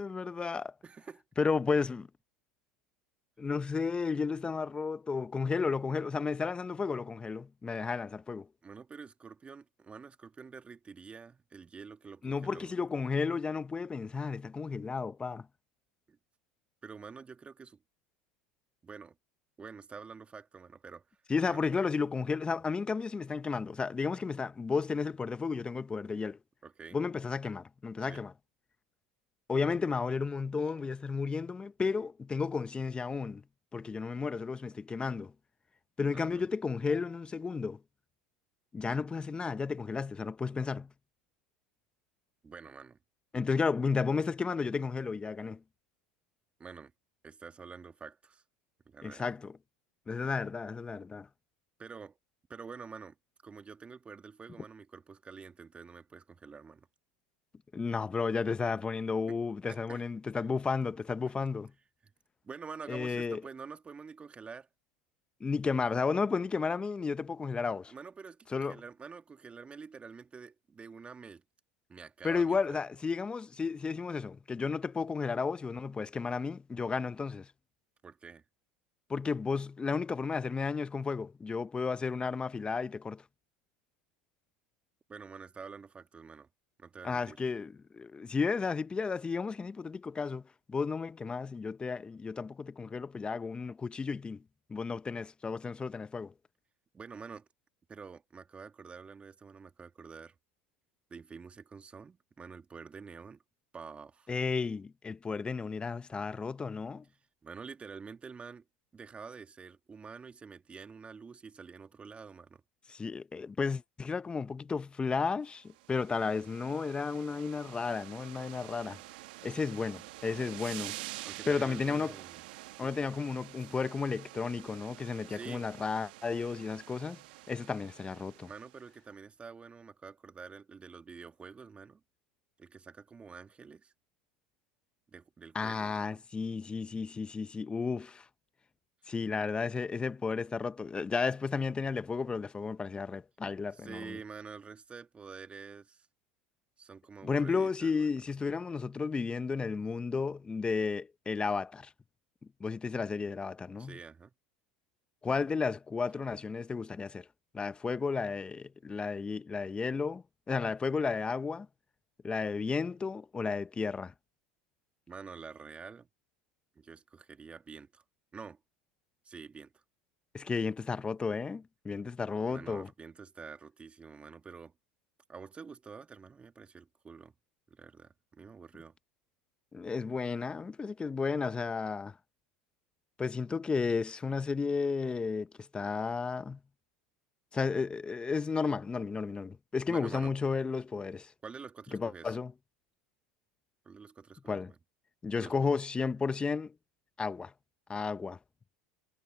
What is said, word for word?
Es verdad. Pero pues, no sé, el hielo está más roto. Congelo, lo congelo. O sea, me está lanzando fuego, lo congelo. Me deja de lanzar fuego. Bueno, pero Scorpion, bueno, Scorpion derritiría el hielo que lo No, porque si congeló. lo congelo ya no puede pensar, está congelado, pa. Pero, mano, yo creo que su... Bueno, bueno, está hablando facto, mano, pero... Sí, o sea, Bueno, porque claro, si lo congelo, o sea, a mí en cambio si me están quemando, o sea, digamos que me está, vos tenés el poder de fuego y yo tengo el poder de hielo. ok, Vos me empezás a quemar, me empezás a sí, quemar. Obviamente me va a doler un montón, voy a estar muriéndome, pero tengo conciencia aún, porque yo no me muero, solo me estoy quemando. Pero en cambio yo ajá. te congelo en un segundo, ya no puedes hacer nada, ya te congelaste, o sea, no puedes pensar. Bueno, mano, Entonces, claro, mientras vos me estás quemando, yo te congelo y ya gané. mano, estás hablando factos, la real. Exacto. Esa es la verdad, esa es la verdad. Pero, pero bueno, mano, como yo tengo el poder del fuego, mano, mi cuerpo es caliente, entonces no me puedes congelar, mano. No, bro, ya te estás poniendo, uh, te estás poniendo, te estás bufando, te estás bufando. Bueno, mano, hagamos esto, pues Eh, no nos podemos ni congelar. Ni quemar, o sea, vos no me puedes ni quemar a mí, ni yo te puedo congelar a vos. Mano, pero es que Solo, congelar, mano, congelarme literalmente de, de una me, me pero acaba, igual, o sea, si digamos, si, si decimos eso, que yo no te puedo congelar a vos y vos no me puedes quemar a mí, yo gano entonces. porque, Porque vos, la única forma de hacerme daño es con fuego. Yo puedo hacer un arma afilada y te corto. bueno, mano, estaba hablando factos, mano, no te Ah, vayas es mucho. que, eh, si ves, así pillas, así digamos que en hipotético caso, vos no me quemás y yo te, y yo tampoco te congelo, pues ya hago un cuchillo y tin. Vos no tenés, o sea, vos tenés- solo tenés fuego. Bueno, mano, pero me acabo de acordar, hablando de esto, mano, me acabo de acordar de Infamous Second Son, mano, el poder de Neon, paf. Ey, el poder de Neon era, estaba roto, ¿no? Mano, literalmente el man dejaba de ser humano y se metía en una luz y salía en otro lado, mano. Sí, eh, pues es que era como un poquito flash, pero tal vez no, era una vaina rara, ¿no? Una vaina rara. Ese es bueno, ese es bueno. Aunque Pero también tenía tenía uno, como... uno tenía como uno, un poder como electrónico, ¿no? Que se metía como en Sí, las radios y esas cosas. Ese también estaría roto. mano, pero el que también estaba bueno, me acabo de acordar, el, el de los videojuegos, mano. El que saca como ángeles de- del juego. Ah, sí, sí, sí, sí, sí, sí. Uf. Sí, la verdad, ese, ese poder está roto. Eh, Ya después también tenía el de fuego, pero el de fuego me parecía re paila, re Sí, enorme. mano, el resto de poderes son como Por ejemplo, aburriditos, si, si mano. estuviéramos nosotros viviendo en el mundo de el Avatar. Vos hiciste la serie del Avatar, ¿no? Sí, ajá. ¿Cuál de las cuatro naciones te gustaría ser? ¿La de fuego, la de, la de, hie- la de hielo? O sea, la de fuego, la de agua, la de viento o la de tierra. Mano, la real, yo escogería viento. No, sí, viento. Es que viento está roto, ¿eh? Viento está Mano, el roto. viento está rotísimo, mano, pero ¿a vos te gustó Avatar, hermano? A mí me pareció el culo, la verdad. A mí me aburrió. Es buena, me parece que es buena, o sea, pues siento que es una serie que está, o sea, e- e- es normal, normi, normi, normi. Es que me Bueno, gusta mano, mucho ver los poderes. ¿cuál de los cuatro ¿Qué pa- escoges? pasó? ¿Cuál de los cuatro escoges, ¿Cuál? mano? Yo escojo cien por ciento agua, agua.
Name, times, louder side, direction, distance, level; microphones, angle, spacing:
voice 1, 0.0-0.7 1.4-2.1 3.4-8.5 12.2-15.5 21.3-26.4 26.9-28.3 29.5-33.4 33.7-35.3 36.0-37.8 38.7-40.9 43.3-45.6 49.0-49.5 50.1-51.3 57.7-61.7 62.9-63.4 65.4-67.9 68.5-68.8 72.2-77.5 79.1-83.2 87.0-90.4 90.7-94.4 94.7-96.3 104.3-107.0 112.9-119.0 119.4-121.0 121.5-122.1 122.8-127.2 127.5-128.5 135.5-138.2 139.1-144.2 147.2-151.9 152.6-154.0 155.2-157.3 157.5-161.7 162.2-164.1 170.3-172.9 179.7-182.2 183.2-186.6 187.5-191.3 191.9-192.5 194.5-194.7 195.2-196.7 197.2-197.5 197.9-198.4, left 5 dB, 20° left, 0.8 m, -33 dB
voice 2, 0.8-1.2 8.6-12.7 16.1-16.2 16.8-17.8 18.8-19.2 19.6-21.0 21.5-21.6 26.6-27.0 28.1-28.2 29.6-29.8 36.1-36.4 42.4-43.0 46.6-46.9 47.2-48.4 48.9-49.3 51.8-52.2 52.5-53.2 53.4-56.9 59.3-59.4 59.7-60.0 61.2-61.3 62.0-62.1 62.4-64.7 67.9-71.4 71.9-72.8 78.0-78.4 85.1-86.5 86.8-87.4 96.9-97.5 97.9-100.4 101.1-103.4 103.7-104.3 107.4-108.6 108.9-112.6 121.2-122.4 122.8-123.0 125.3-125.7 128.5-132.0 132.6-133.9 135.1-136.2 143.7-146.1 146.8-148.1 153.8-154.3 165.1-166.1 166.8-168.0 168.3-168.6 169.3-169.8 172.5-174.7 175.3-177.3 177.7-178.9 189.9-190.3 191.4-192.4 193.8-194.8 195.4-195.5, right 5 dB, 25° right, 2.4 m, -48 dB
sound 1, 115.6-128.9, right 20 dB, 75° right, 1.8 m, -48 dB
hypercardioid pair, 90°, 5 cm